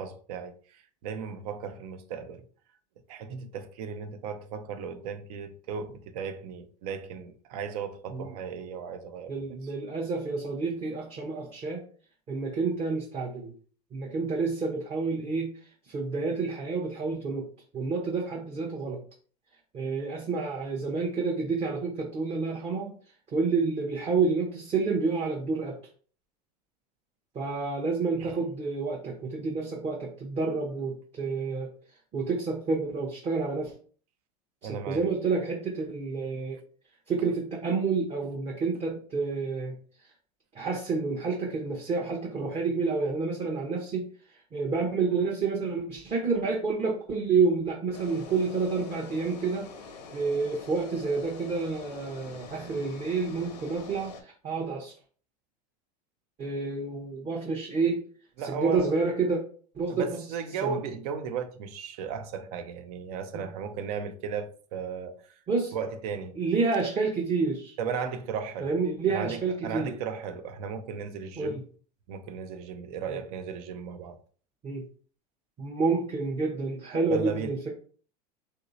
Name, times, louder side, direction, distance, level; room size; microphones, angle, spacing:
voice 1, 0.0-2.4 3.1-9.4 28.2-28.3 34.6-35.0 58.4-58.9 59.9-65.4 65.7-66.4 67.8-68.7 69.1-71.6 72.1-74.2 77.1-77.5, right 6 dB, 65° right, 0.6 m, -36 dB
voice 2, 9.3-11.8 12.3-13.5 13.9-15.5 15.9-17.5 17.7-19.0 19.7-22.9 23.3-25.7 27.3-31.7 32.1-33.7 34.6-36.6 37.1-39.7 40.5-44.1 44.5-49.7 50.1-54.9 56.4-58.0 58.4-59.4 59.7-60.2 60.6-60.8 63.3-63.4 65.5-65.8 66.4-67.8 68.6-69.9 71.4-71.6 73.1-73.2 74.6-74.8 75.6-77.7, right 4 dB, 30° right, 0.8 m, -29 dB
sound 1, 47.9-54.2, left 4 dB, 80° left, 0.7 m, -45 dB
3.0 x 2.7 x 2.6 m
hypercardioid pair, 95°, 21 cm